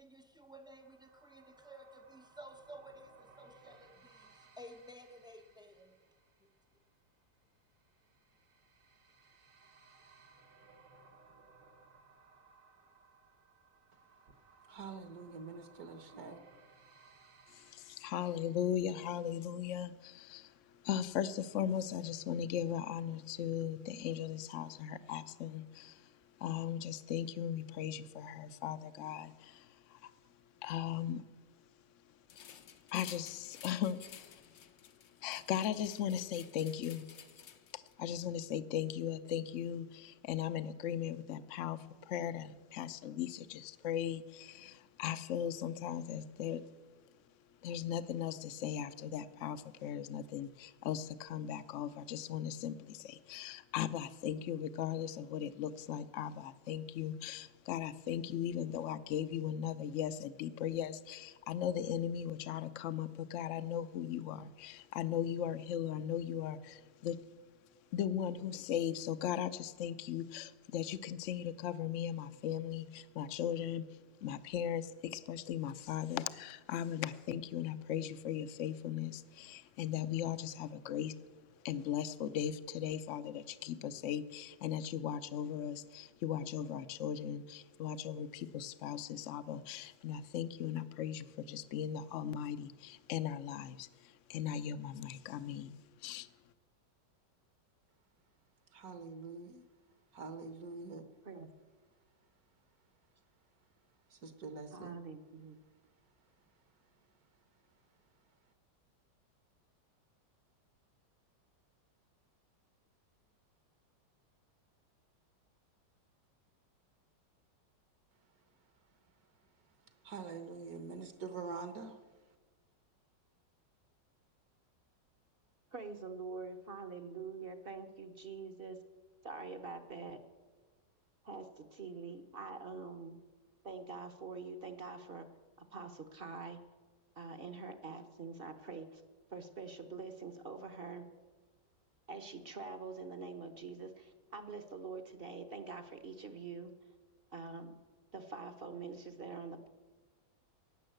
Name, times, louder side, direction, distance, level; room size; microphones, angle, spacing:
voice 1, 0.0-5.9 6.4-6.5, right 1 dB, 5° right, 0.4 m, -54 dB
sound 1, 0.6-19.3, right 4 dB, 75° right, 2.2 m, -64 dB
voice 2, 14.7-16.4 98.7-99.6 100.1-101.1 104.1-105.0 120.0-122.0, right 4 dB, 55° right, 1.5 m, -45 dB
voice 3, 17.5-26.1 26.4-30.1 30.6-31.2 32.9-34.6 35.2-37.1 37.7-46.6 47.6-67.2 67.9-81.2 81.6-96.3, left 9 dB, 60° left, 0.8 m, -38 dB
sound 2, 32.3-37.9, left 8 dB, 80° left, 1.6 m, -54 dB
voice 4, 104.7-105.6 125.7-128.8 129.2-130.2 131.2-133.2 133.6-135.3 135.6-136.6 137.2-139.0 139.3-141.1 142.1-146.7 147.3-147.8 148.1-149.7, right 4 dB, 40° right, 1.0 m, -45 dB
15.5 x 9.8 x 7.8 m
omnidirectional pair, 1.9 m